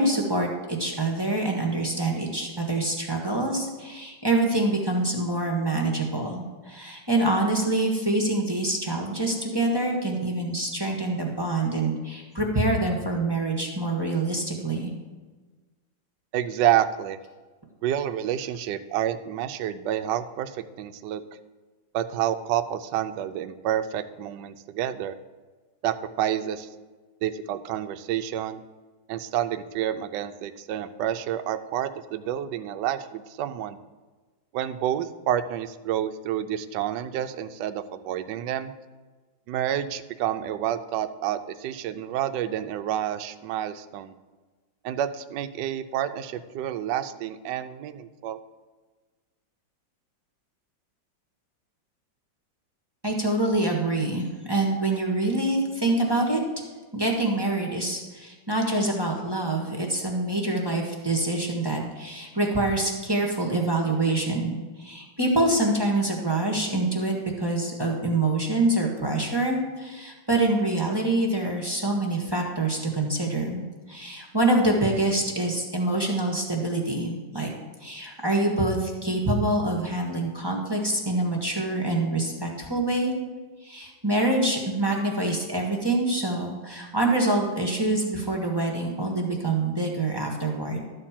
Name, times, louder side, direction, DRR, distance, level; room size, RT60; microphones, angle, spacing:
voice 1, 0.0-14.9 53.0-56.4 56.9-73.6 73.9-77.5 77.8-83.1 83.6-90.8, right 2 dB, 15° right, 0 dB, 1.2 m, -25 dB
voice 2, 16.3-17.2 17.8-21.2 21.9-25.1 25.8-26.7 27.2-28.6 29.1-33.8 34.5-38.7 39.5-44.1 44.8-48.4, right 11 dB, 75° right, 10 dB, 1.2 m, -29 dB
13.0 x 4.4 x 7.3 m, 1.3 s
omnidirectional pair, 2.1 m